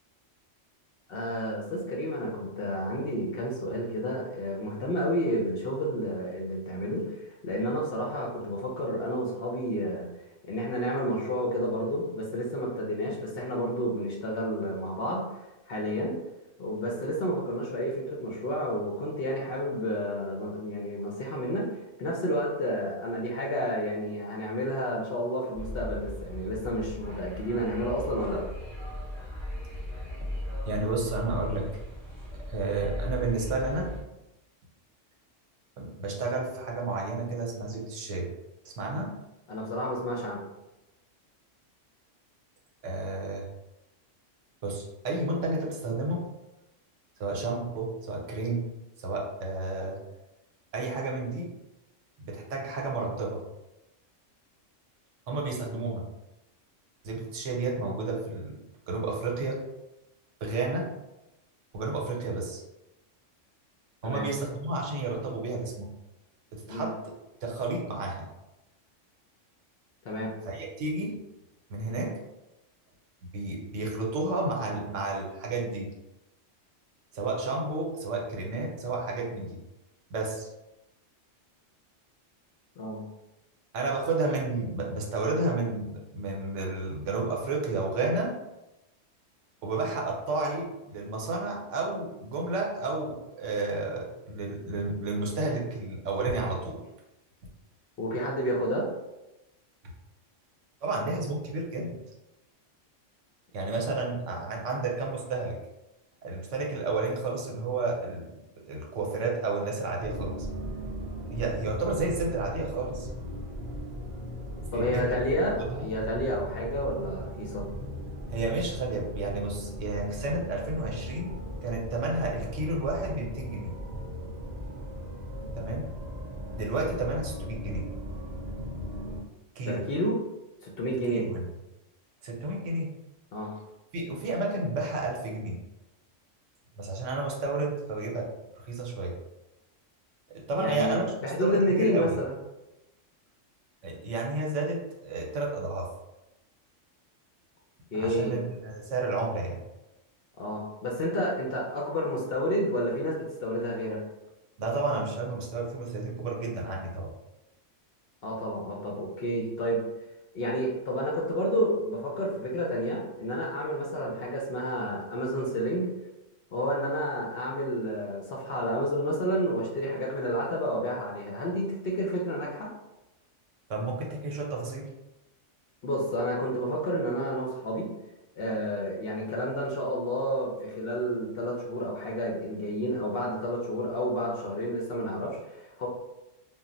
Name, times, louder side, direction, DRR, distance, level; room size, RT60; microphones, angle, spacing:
voice 1, 1.1-7.1 7.4-10.1 10.4-15.3 15.7-16.2 16.6-21.7 22.0-28.4 39.5-40.4 64.0-64.3 66.7-66.9 70.0-70.3 82.8-83.0 98.0-98.9 114.7-117.7 129.6-130.2 130.6-131.3 133.3-133.5 140.6-142.3 147.9-148.5 150.4-154.0 158.2-159.8 160.3-165.9 166.5-172.7 175.8-177.9 178.4-185.9, equal, 60° left, -2 dB, 0.7 m, -30 dB
sound 1, 25.5-34.0, left 1 dB, 25° left, 0.8 m, -38 dB
voice 2, 30.5-31.7 32.3-33.9 35.8-38.3 38.6-39.1 42.8-43.5 44.6-46.3 47.2-48.7 49.0-50.0 50.7-51.5 52.2-53.4 55.3-56.1 57.0-58.6 58.9-59.6 60.4-60.9 61.7-62.6 64.0-65.9 66.5-67.0 67.4-68.3 70.4-71.2 71.7-72.2 73.3-75.9 77.1-79.6 80.1-80.5 83.7-88.3 89.6-96.8 100.8-101.9 103.5-105.6 106.2-108.2 108.6-110.5 111.3-113.1 114.7-115.2 115.6-115.8 118.3-121.4 121.6-123.7 125.5-125.9 126.5-127.9 129.6-129.8 131.1-131.5 132.2-132.9 133.9-135.6 136.8-138.3 138.7-139.1 140.3-141.1 141.4-142.2 143.8-145.9 148.0-149.6 154.6-157.1 173.7-174.9, right 3 dB, 75° right, -1 dB, 1.0 m, -31 dB
sound 2, 110.0-129.2, equal, 55° right, 0.5 m, -38 dB
2.2 x 2.0 x 3.7 m, 0.96 s
omnidirectional pair, 1.3 m